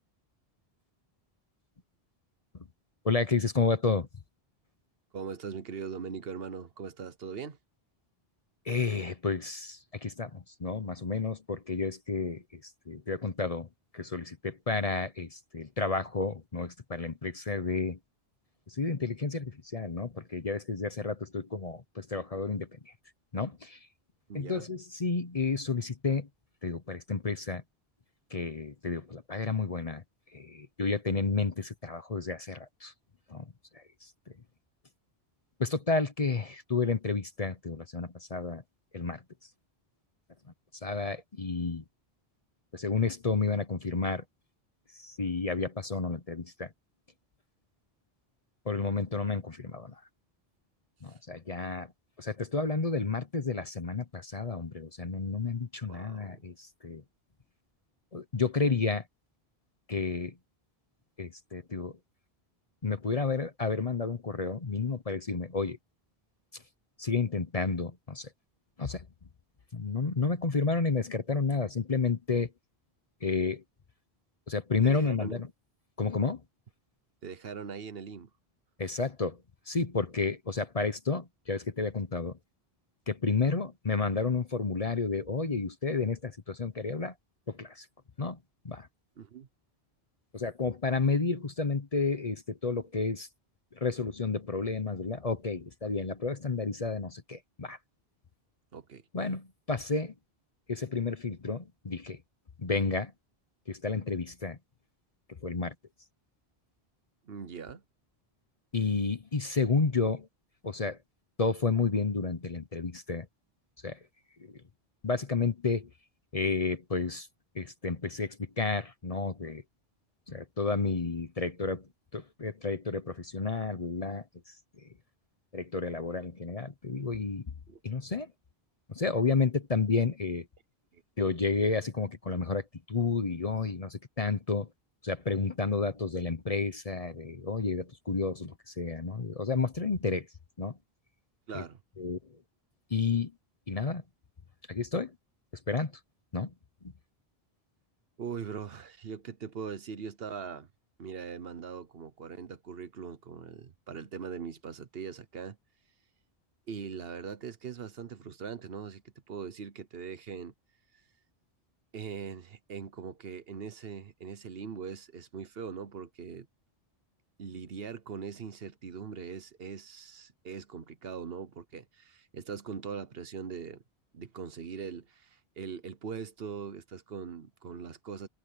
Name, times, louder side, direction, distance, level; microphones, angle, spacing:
voice 1, 3.0-4.1 8.6-12.6 12.9-13.7 13.9-18.0 18.7-22.9 23.3-23.8 24.3-26.3 26.6-27.6 28.3-30.0 30.3-32.9 33.3-33.4 33.7-34.1 35.6-38.6 38.9-39.2 40.8-41.8 42.7-44.2 44.9-46.7 48.7-50.0 51.0-51.9 52.2-57.0 58.1-59.0 59.9-60.3 61.2-62.0 62.8-65.8 67.0-68.3 68.8-69.1 69.7-72.5 73.2-73.6 74.5-75.5 76.0-76.4 78.8-79.4 79.7-82.3 83.1-87.1 87.5-87.9 88.2-88.4 88.6-88.9 90.3-93.3 93.7-97.8 99.1-100.1 100.7-102.2 102.6-103.1 103.7-104.6 105.4-105.7 108.7-110.3 110.6-111.0 111.4-113.3 113.8-114.0 114.4-114.6 115.0-115.9 116.3-117.3 117.5-119.6 120.3-124.5 125.5-127.5 127.8-128.3 128.9-130.5 131.2-134.7 135.0-140.3 140.6-140.8 141.5-141.6 142.0-142.2 142.9-143.3 143.7-144.0 144.7-145.2 145.7-145.9 146.3-146.5 146.8-146.9, left 4 dB, 40° left, 0.9 m, -31 dB
voice 2, 5.1-7.6 24.3-24.7 55.9-56.4 74.8-75.4 77.2-78.3 89.2-89.5 98.7-99.0 107.2-107.8 127.7-127.8 130.9-131.0 141.5-141.8 148.2-150.7 151.0-155.6 156.7-160.5 161.9-166.5 167.4-173.8 174.1-178.3, right 6 dB, 70° right, 1.2 m, -41 dB
omnidirectional pair, 1.0 m